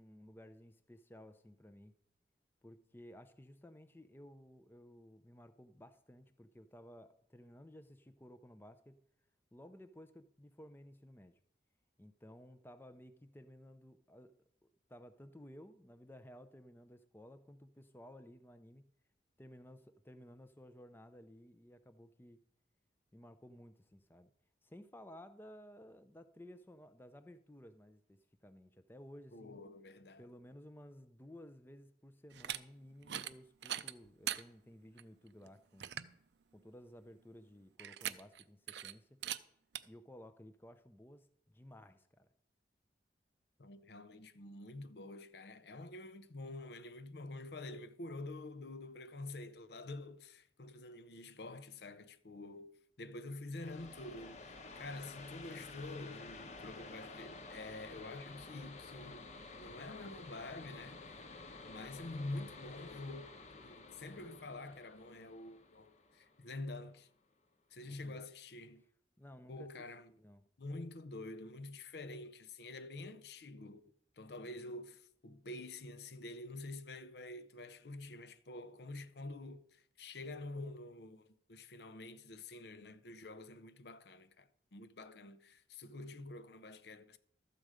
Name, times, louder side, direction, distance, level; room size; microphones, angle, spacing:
voice 1, 0.0-1.9 2.6-9.0 9.5-11.4 12.0-14.3 14.6-18.8 19.4-22.4 23.1-24.3 24.6-29.6 30.2-35.9 36.5-39.2 39.8-42.3 67.8-68.2 69.2-70.4, equal, 10° left, 0.5 m, -56 dB
voice 2, 29.3-30.2 43.6-61.2 61.6-63.3 63.6-67.1 67.7-68.8 69.5-70.1 70.6-73.8 74.2-87.2, left 2 dB, 65° left, 0.7 m, -47 dB
sound 1, 32.3-32.6 33.0-33.3 33.6-34.4 35.0-35.1 35.5-35.6 35.8-36.1 37.8-38.4 38.7-38.9 39.2-39.4 39.8-39.9, right 11 dB, 75° right, 0.5 m, -40 dB
sound 2, 53.5-66.9, left 3 dB, 40° left, 0.9 m, -52 dB
13.0 x 7.8 x 4.9 m
head